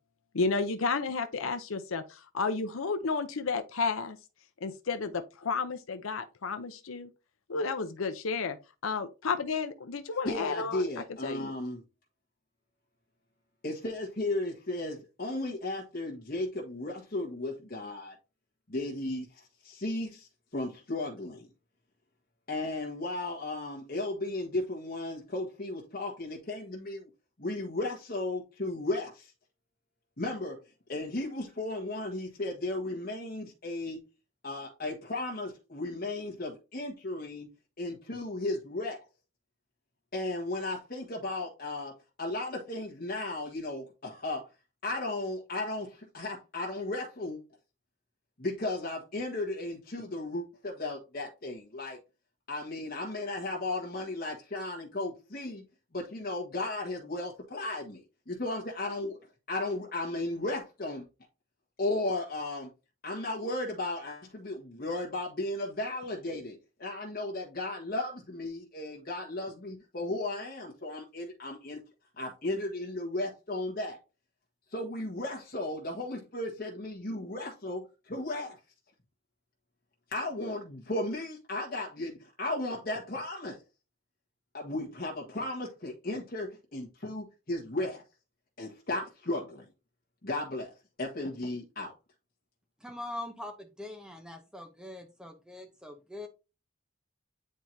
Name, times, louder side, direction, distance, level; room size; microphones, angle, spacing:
voice 1, 0.3-4.2 4.6-7.1 7.5-8.6 8.8-10.9 11.2-11.5, left 4 dB, 75° left, 0.7 m, -32 dB
voice 2, 10.2-11.8 13.6-18.1 18.7-21.5 22.5-27.1 27.4-29.3 30.2-30.6 30.9-34.0 34.4-37.5 37.8-39.0 40.1-41.9 42.2-44.4 44.8-47.4 48.4-52.0 52.5-55.6 55.9-58.0 58.3-59.2 59.5-61.1 61.8-62.7 63.0-71.8 72.2-74.0 74.7-78.6 80.1-83.6 84.5-88.0 88.6-89.6 90.2-90.7 91.0-91.9, left 2 dB, 45° left, 1.4 m, -35 dB
voice 3, 92.8-96.3, left 1 dB, 5° right, 0.7 m, -42 dB
9.2 x 4.5 x 2.7 m
head